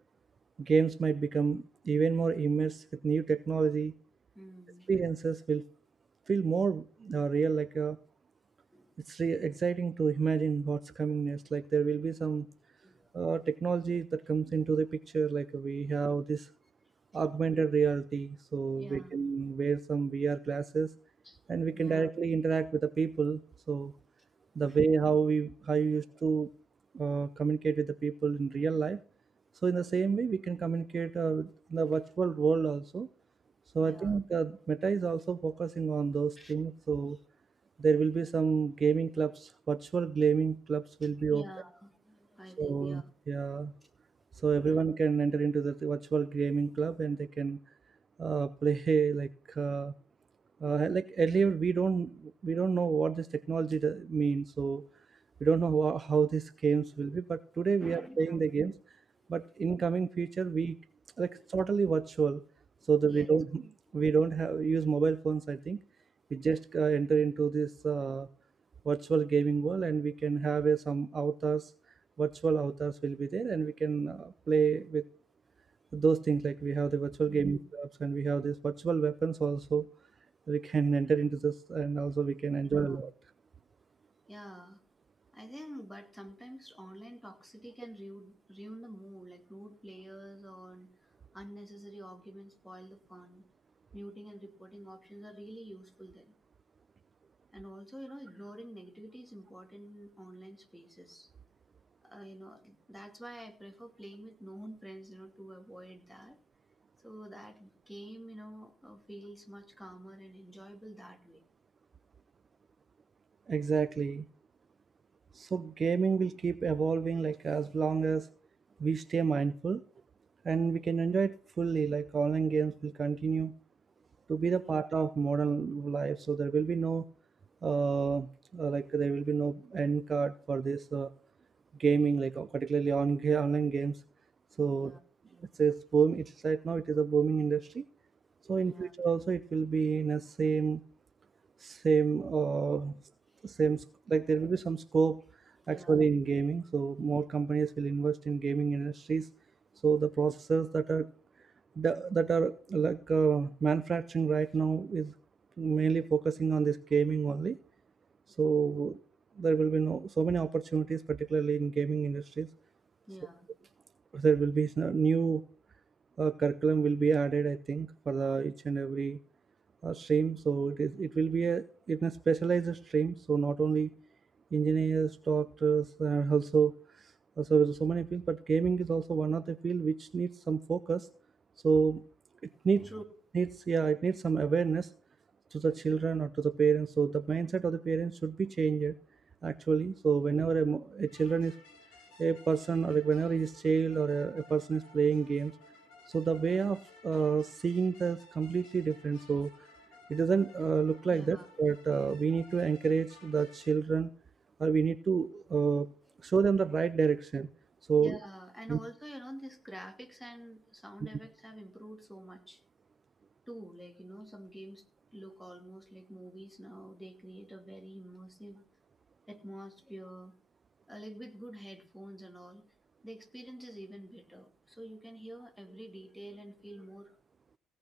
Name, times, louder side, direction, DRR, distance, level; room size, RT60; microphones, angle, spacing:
voice 1, 0.6-3.9 4.9-5.6 6.3-8.0 9.1-12.5 13.1-16.5 17.1-20.9 21.5-23.4 23.7-23.9 24.6-26.5 26.9-29.0 29.6-33.1 33.7-37.2 37.8-41.4 42.6-43.7 44.4-47.6 48.2-49.9 50.6-54.9 55.4-59.0 59.3-60.8 61.2-62.4 62.9-63.6 63.9-65.8 66.3-68.3 68.8-71.7 72.2-75.0 75.9-79.9 80.5-83.1 113.5-114.3 115.3-118.3 118.8-119.8 120.4-123.5 124.3-127.0 127.6-131.1 131.8-134.0 134.6-135.0 135.6-137.9 138.5-140.8 141.6-142.9 143.4-145.2 145.7-149.3 149.8-151.1 151.8-155.1 155.6-157.6 158.4-159.0 159.4-162.5 164.1-165.4 166.2-169.2 169.8-173.9 174.5-181.1 181.6-182.0 182.6-182.9 183.3-184.9 185.5-189.0 189.4-191.6 192.2-195.5 196.1-199.7 200.1-204.1 204.6-205.9 206.2-207.5 207.9-208.2 208.7-208.8, right 5 dB, 40° right, 14 dB, 0.6 m, -29 dB
voice 2, 4.3-4.9 8.7-8.9 12.8-13.1 15.9-16.0 18.8-19.2 21.2-21.4 21.7-22.1 24.6-24.8 25.9-26.0 33.8-34.2 36.4-36.5 41.3-43.0 44.6-44.8 57.8-58.5 61.2-61.4 62.8-63.3 77.3-77.6 82.7-83.0 84.3-84.8 85.3-90.9 91.3-93.4 93.9-96.3 97.5-101.3 102.0-106.4 107.0-111.4 124.6-124.9 134.7-135.0 138.6-138.9 145.6-146.1 163.1-163.5 182.8-183.0 201.1-201.5 208.0-212.6 213.5-214.8 215.1-218.6 219.3-220.3 220.9-222.7 223.0-227.2, right 1 dB, ahead, 5 dB, 2.8 m, -48 dB
sound 1, 191.1-203.7, left 2 dB, 75° left, 3.2 m, -57 dB
16.5 x 6.4 x 5.8 m, 0.39 s
hypercardioid pair, 55°, 0 cm